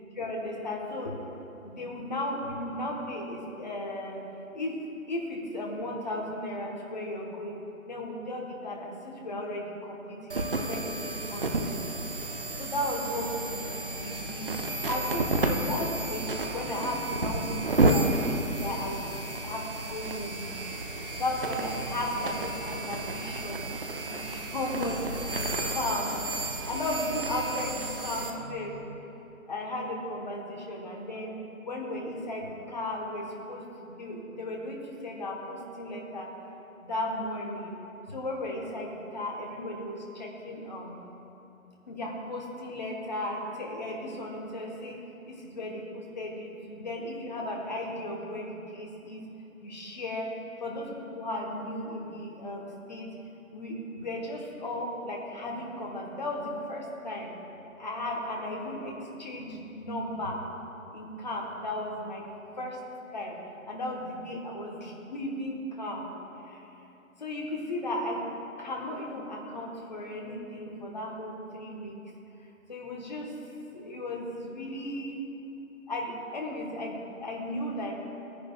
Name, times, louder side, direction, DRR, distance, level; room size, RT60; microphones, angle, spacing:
voice 1, 0.2-1.1 1.6-4.2 4.5-4.7 5.1-7.5 7.9-10.0 10.5-11.8 12.6-14.5 14.9-16.3 16.5-17.6 17.9-19.1 19.4-19.6 19.9-20.6 21.2-22.3 22.7-23.6 24.1-24.2 24.5-25.5 25.7-26.1 26.7-28.8 29.5-31.3 31.7-33.2 33.5-34.8 35.0-36.3 36.9-37.7 38.1-41.0 41.9-45.0 45.4-48.5 48.7-49.2 49.6-50.3 50.6-50.8 51.1-53.0 53.5-57.3 57.8-58.9 59.2-60.4 60.9-62.2 62.6-62.7 63.1-63.3 63.7-66.1 67.2-68.2 68.6-71.9 72.7-73.3 73.7-75.2 75.9-77.9, left 1 dB, 30° left, -1 dB, 1.3 m, -35 dB
sound 1, 10.3-28.3, right 2 dB, 40° right, 0.7 m, -31 dB
17.5 x 9.9 x 2.4 m, 3.0 s
figure-of-eight pair, 165°, 42 cm